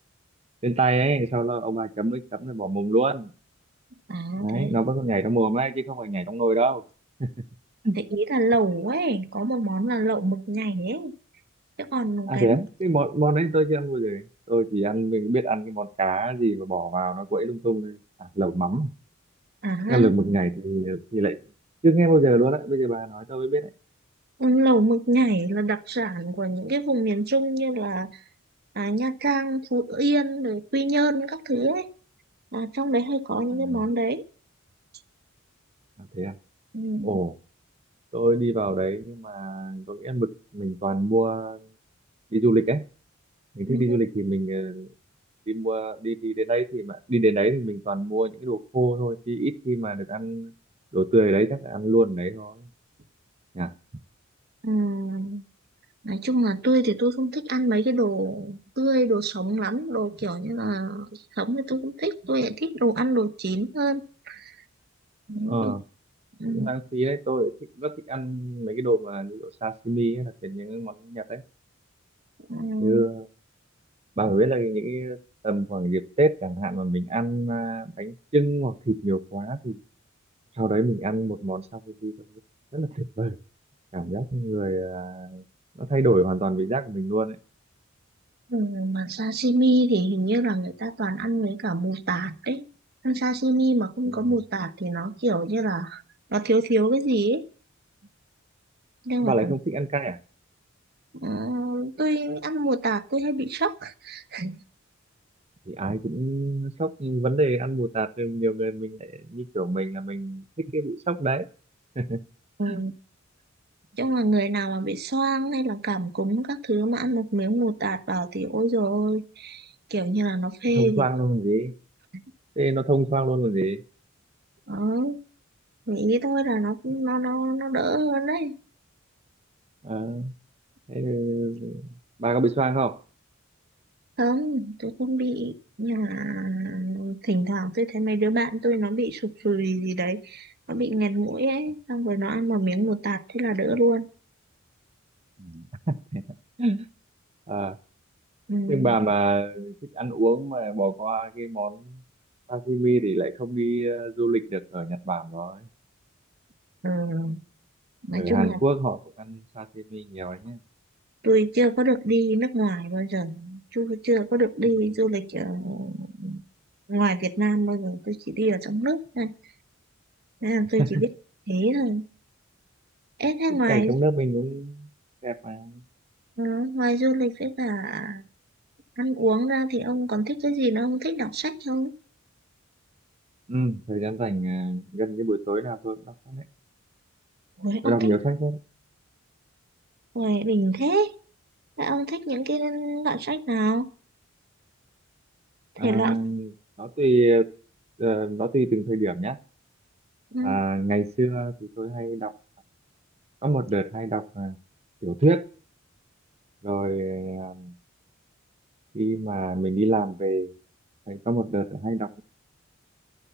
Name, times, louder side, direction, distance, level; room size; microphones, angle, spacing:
voice 1, 0.6-3.3 4.4-6.8 7.2-7.3 7.8-8.0 12.3-18.9 19.9-21.4 21.8-23.7 33.5-33.8 36.1-36.3 37.0-37.3 38.1-40.3 40.5-41.6 42.3-42.8 43.5-44.9 45.5-50.5 50.9-52.6 53.5-53.7 65.5-65.8 66.5-71.4 72.8-73.3 74.2-75.2 75.4-79.8 80.6-82.1 82.7-83.4 83.9-85.4 85.8-87.4 94.1-94.2 99.2-100.2 105.7-110.4 110.7-111.5 112.0-112.2 112.7-112.8 120.8-121.7 122.6-123.8 129.8-130.3 130.9-131.9 132.2-133.0 145.4-146.2 146.6-146.8 147.5-147.8 148.7-152.0 152.5-155.6 158.1-160.6 170.8-170.9 173.7-174.9 175.2-175.8 183.5-186.0 186.3-186.4 187.8-188.6 195.8-196.5 196.8-197.5 198.0-199.4 200.4-202.3 203.4-204.6 205.0-205.5 206.6-207.7 208.9-210.5 211.1-212.2, right 2 dB, 30° right, 0.8 m, -25 dB
voice 2, 4.1-4.7 8.0-11.1 11.8-12.6 19.6-20.1 24.4-28.1 28.7-31.9 32.5-34.2 36.7-37.2 43.7-44.0 54.6-55.4 56.0-64.5 65.3-65.8 66.4-66.7 72.5-73.0 88.5-92.7 93.0-96.0 96.3-97.4 99.0-99.5 101.1-104.6 112.6-112.9 114.0-121.1 124.7-125.2 125.9-128.5 134.2-144.1 148.5-148.9 156.8-157.4 158.1-158.6 161.2-166.4 166.9-169.3 170.4-171.1 171.5-172.0 173.2-173.9 176.4-178.2 179.0-181.9 187.6-188.1 190.1-191.1 191.8-193.9 195.8-196.1 200.3-200.6, right 2 dB, 50° right, 1.3 m, -25 dB
14.0 x 12.5 x 7.1 m
head